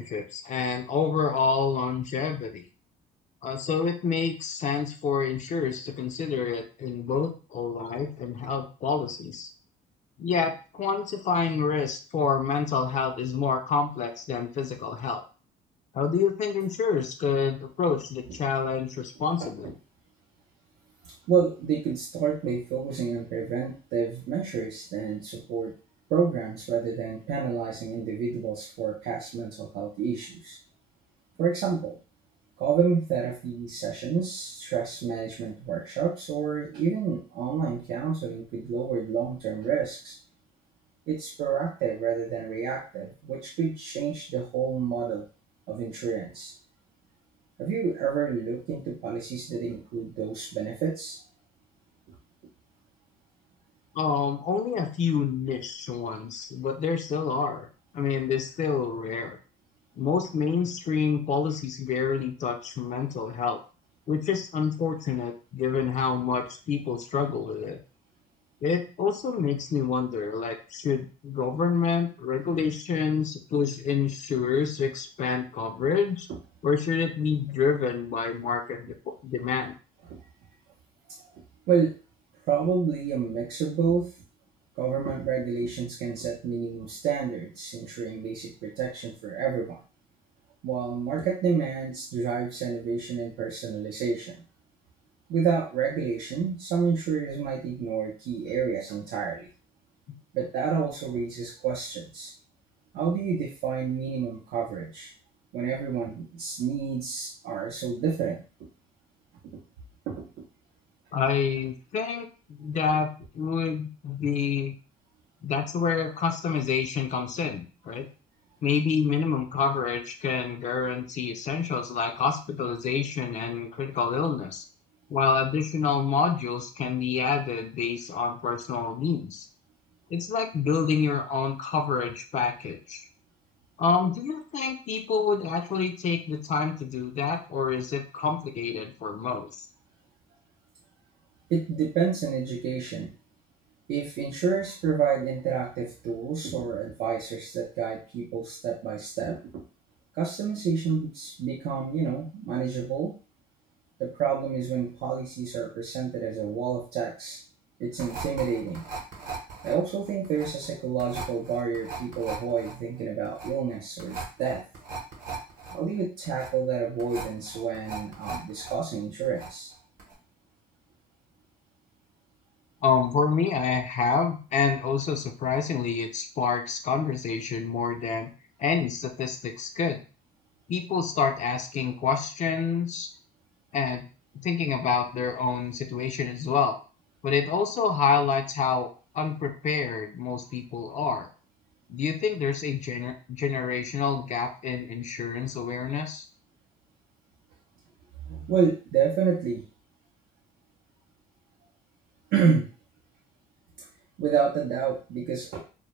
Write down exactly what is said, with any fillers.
trips and overall longevity. Uh, so it makes sense for insurers to consider it in both life and health policies. Yet, quantifying risk for mental health is more complex than physical health. How do you think insurers could approach the challenge responsibly? Well, they could start by focusing on preventive measures and support programs rather than penalizing individuals for past mental health issues. For example, coping therapy sessions, stress management workshops, or even online counseling could lower long term risks. It's proactive rather than reactive, which could change the whole model of insurance. Have you ever looked into policies that include those benefits? Um, only a few niche ones, but there still are. I mean, they're still rare. Most mainstream policies barely touch mental health, which is unfortunate given how much people struggle with it. It also makes me wonder, like, should government regulations push insurers to expand coverage, or should it be driven by market de- demand? Well, probably a mix of both. Government regulations can set minimum standards, ensuring basic protection for everyone, while market demands drives innovation and personalization. Without regulation, some insurers might ignore key areas entirely. But that also raises questions. How do you define minimum coverage when everyone's needs are so different? I think that would be that's where customization comes in, right? Maybe minimum coverage can guarantee essentials like hospitalization and critical illness, while additional modules can be added based on personal needs. It's like building your own coverage package. Um, do you think people would actually take the time to do that, or is it complicated for most? It depends on education. If insurers provide interactive tools or advisors that guide people step by step, customizations become, you know, manageable. The problem is when policies are presented as a wall of text. It's intimidating. I also think there's a psychological barrier people avoid thinking about illness or death. How do you tackle that avoidance when um, discussing insurance? Um, for me, I have, and also surprisingly, it sparks conversation more than any statistics could. People start asking questions and thinking about their own situation as well. But it also highlights how unprepared most people are. Do you think there's a gener- generational gap in insurance awareness? Well, definitely. Without a doubt, because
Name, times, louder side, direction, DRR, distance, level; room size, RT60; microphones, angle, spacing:
voice 1, 0.0-2.6 3.4-9.5 10.2-15.2 15.9-19.7 53.9-57.7 57.9-59.4 60.0-63.6 64.1-67.8 68.6-76.3 76.6-79.7 111.1-113.1 113.3-114.7 115.4-118.1 118.6-124.6 125.1-129.5 130.1-133.0 133.8-139.7 172.8-178.3 178.6-180.0 180.7-183.1 183.7-184.1 184.3-186.8 187.2-188.9 189.1-191.3 191.9-196.3, left 6 dB, 45° left, 6 dB, 0.4 m, -27 dB
voice 2, 21.0-25.7 26.1-30.6 31.4-32.0 32.6-40.2 41.1-45.2 45.7-46.5 47.6-51.2 80.1-80.2 81.1-81.9 82.5-84.1 84.8-89.8 90.6-94.4 95.3-99.5 100.3-102.3 102.9-105.1 105.5-108.4 110.1-110.3 141.5-143.1 143.9-149.6 150.1-153.1 154.0-157.4 157.8-158.8 159.6-164.6 165.7-169.7 198.3-199.6 202.3-202.7 203.8-203.9 204.2-205.6, right 6 dB, 75° right, -1 dB, 0.5 m, -29 dB
sound 1, 158.0-168.7 169.0-169.7 170.0-170.1, right 4 dB, 55° right, 0.9 m, -38 dB
2.1 x 2.0 x 2.9 m, 0.35 s
cardioid pair, 110°, 17 cm